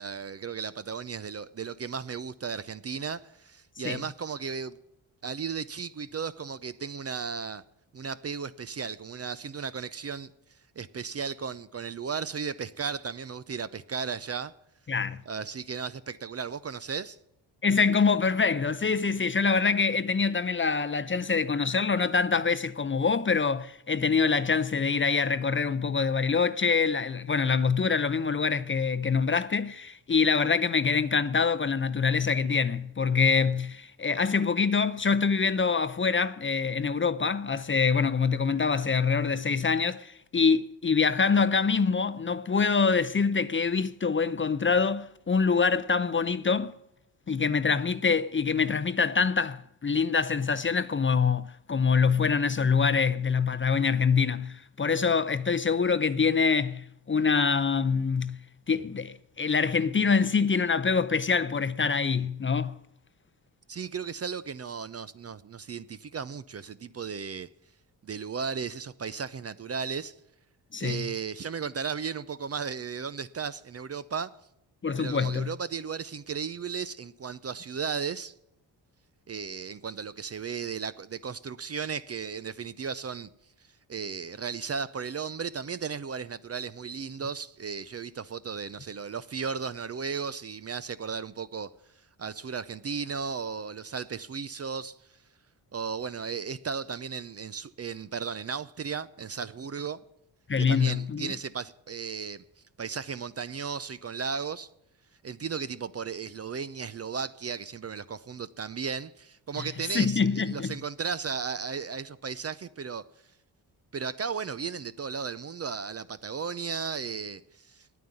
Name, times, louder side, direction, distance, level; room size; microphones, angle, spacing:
voice 1, 0.0-4.8 5.2-7.6 7.9-10.3 10.8-14.5 15.3-17.2 63.7-67.5 68.0-70.1 70.8-74.3 75.0-78.3 79.3-83.3 83.9-91.7 92.2-95.0 95.7-100.0 100.6-102.4 102.8-104.7 105.2-113.0 113.9-117.9, right 6 dB, 35° right, 0.6 m, -35 dB
voice 2, 14.9-15.2 17.6-46.8 47.3-58.4 58.7-62.8 70.7-71.1 74.8-75.5 100.5-101.3 109.9-110.8, left 5 dB, 30° left, 0.7 m, -25 dB
9.5 x 9.2 x 9.0 m
cardioid pair, 70°, 43 cm